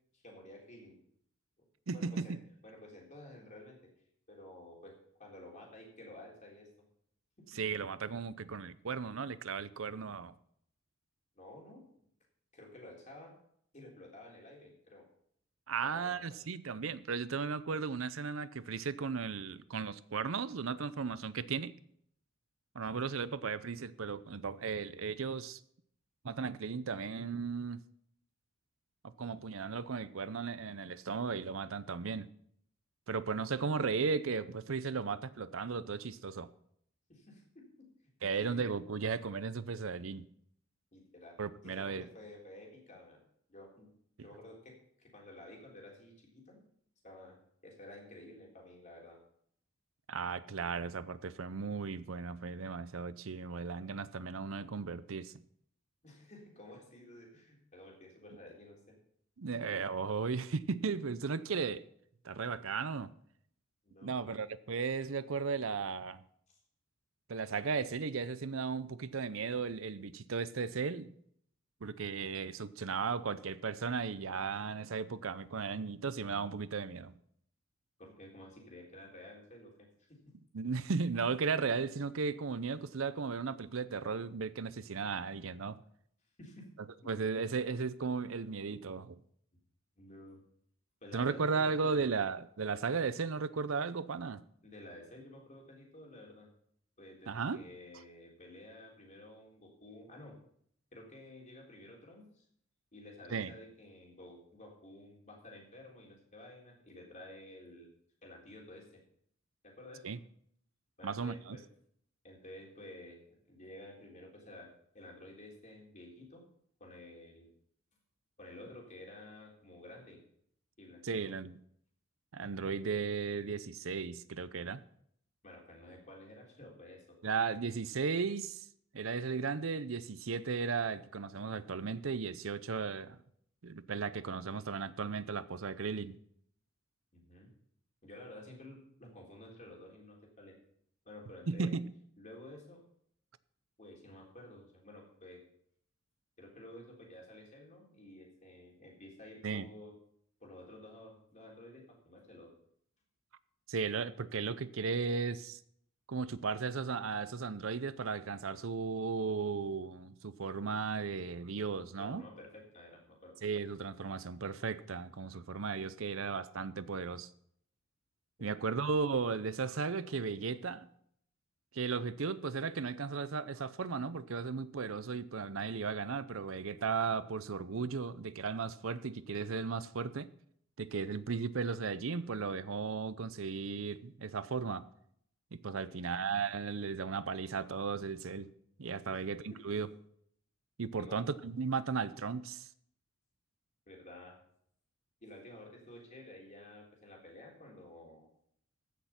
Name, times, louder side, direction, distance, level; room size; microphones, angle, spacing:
voice 1, 0.1-1.0 1.9-2.3 2.6-3.8 4.3-4.9 5.2-6.7 7.4-7.6 11.4-11.8 12.5-13.3 13.7-15.0 15.8-16.4 37.1-37.9 38.3-38.6 40.9-41.4 41.6-43.2 43.5-46.6 47.0-47.4 47.6-49.2 56.0-59.0 59.5-59.6 62.4-62.6 63.8-64.4 66.5-66.6 78.0-79.7 86.4-86.7 87.0-87.1 90.0-90.4 91.0-92.1 94.6-96.5 97.0-100.3 100.9-102.4 102.9-107.9 108.2-109.0 109.6-110.1 111.0-111.6 112.2-114.7 114.9-116.4 116.8-117.5 118.4-120.2 120.8-121.3 125.4-127.2 137.1-137.5 138.0-140.5 141.1-141.8 142.2-142.8 143.8-145.4 146.4-149.9 150.4-152.5 162.0-163.3 168.4-168.7 176.8-176.9 185.8-186.1 189.1-189.2 189.7-189.8 191.0-191.2 193.9-194.3 195.2-198.3, left 1 dB, 40° left, 3.7 m, -52 dB
voice 2, 1.9-2.4 7.5-10.3 15.7-21.7 22.7-25.6 26.2-27.8 29.0-32.3 33.1-36.5 38.2-40.3 41.4-42.1 50.1-55.3 59.4-61.8 62.2-63.1 64.0-66.2 67.3-71.1 71.8-77.1 80.5-85.8 87.1-89.2 91.1-94.4 97.3-97.6 103.3-103.5 110.0-110.2 111.0-111.6 121.0-121.6 122.3-124.8 127.2-128.7 128.9-133.2 133.6-136.2 141.5-141.9 149.4-149.7 153.7-155.6 156.1-162.3 163.4-167.3 168.4-170.9 171.7-180.3 180.8-184.9 185.5-188.5 188.8-189.9 190.8-192.7, right 5 dB, 80° right, 0.6 m, -36 dB
15.0 x 6.6 x 5.8 m
head